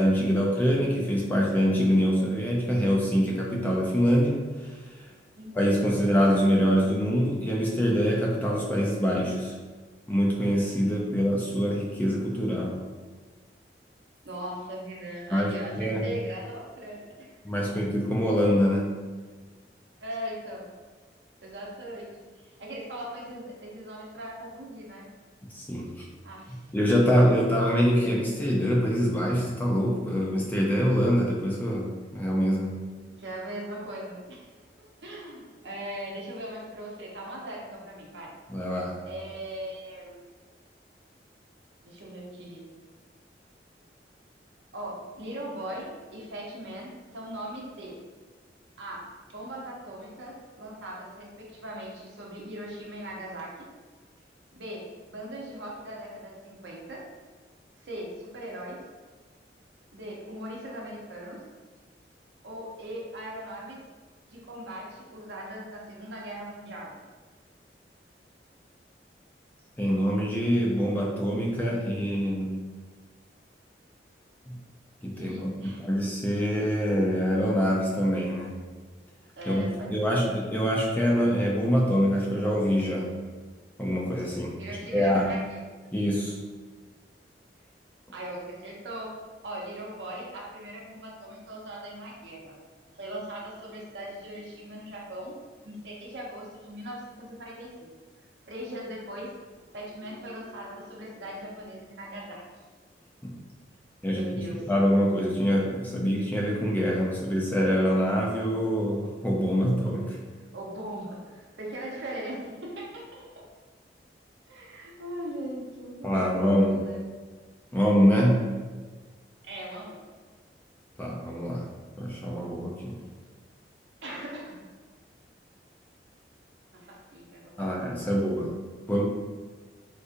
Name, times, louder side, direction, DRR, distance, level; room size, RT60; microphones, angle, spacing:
voice 1, 0.0-4.8 5.5-9.5 10.1-12.8 15.3-16.0 17.4-18.9 25.5-26.0 26.7-32.9 38.5-39.0 69.8-72.6 74.5-74.6 75.0-78.6 79.5-83.1 83.8-84.6 84.9-85.3 85.9-86.4 103.2-103.3 104.0-110.2 116.0-116.9 117.7-118.5 121.0-121.6 122.0-123.0 127.6-128.6 128.9-129.0, equal, 10° left, -3 dB, 0.4 m, -25 dB
voice 2, 5.4-6.2 14.2-17.3 17.6-17.7 20.0-20.6 21.4-22.1 22.4-25.0 26.2-26.6 33.2-34.4 35.0-38.3 39.0-40.2 41.8-42.6 44.7-48.0 48.8-53.5 54.5-57.0 57.8-58.8 59.9-61.4 62.4-63.8 64.3-67.0 75.1-75.9 79.4-80.3 84.6-85.6 88.1-89.1 89.4-92.6 92.9-95.3 95.6-97.9 98.5-99.3 99.7-102.4 104.1-104.7 110.4-113.1 113.4-113.5 114.5-117.0 119.4-120.0 124.0-124.6 126.7-128.2, right 1 dB, 80° right, -3 dB, 0.7 m, -39 dB
3.8 x 2.5 x 2.4 m, 1.4 s
head